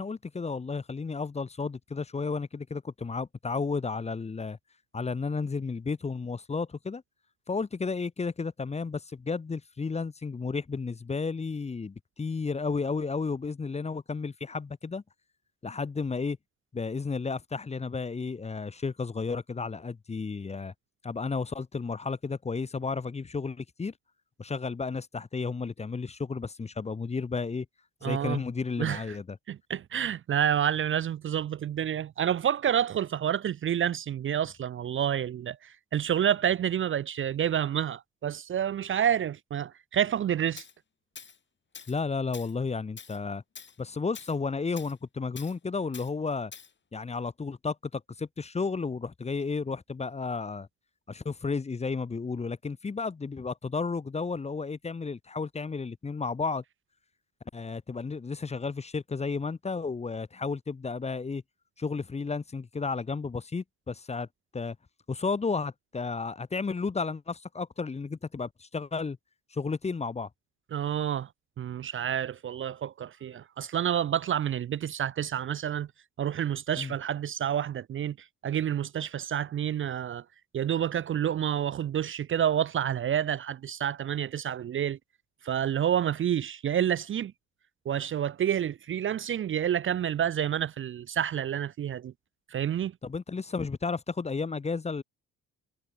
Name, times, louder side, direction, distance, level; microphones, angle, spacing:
voice 1, 0.0-4.6 4.9-7.0 7.5-15.0 15.6-16.4 16.7-20.7 21.0-23.9 24.4-27.7 28.0-29.4 41.9-43.4 43.8-46.5 46.9-50.7 51.1-56.6 57.5-61.4 61.8-64.3 64.5-64.8 65.1-69.2 69.5-70.3 76.8-76.9 93.0-95.0, left 4 dB, 20° left, 0.8 m, -32 dB
voice 2, 28.0-28.4 28.8-29.0 29.5-40.6 70.7-71.3 71.6-75.9 76.2-80.2 80.5-85.0 85.4-87.3 87.9-92.1 92.5-92.9, right 9 dB, 45° right, 0.5 m, -29 dB
Tools, 40.6-40.7 41.2-41.4 41.7-42.0 42.3-42.5 43.0-43.2 43.5-43.8 44.1-44.4 44.8-44.9 45.4-45.6 45.9-46.1 46.5-46.7, left 6 dB, 40° left, 2.0 m, -46 dB
cardioid pair, 90°, 30 cm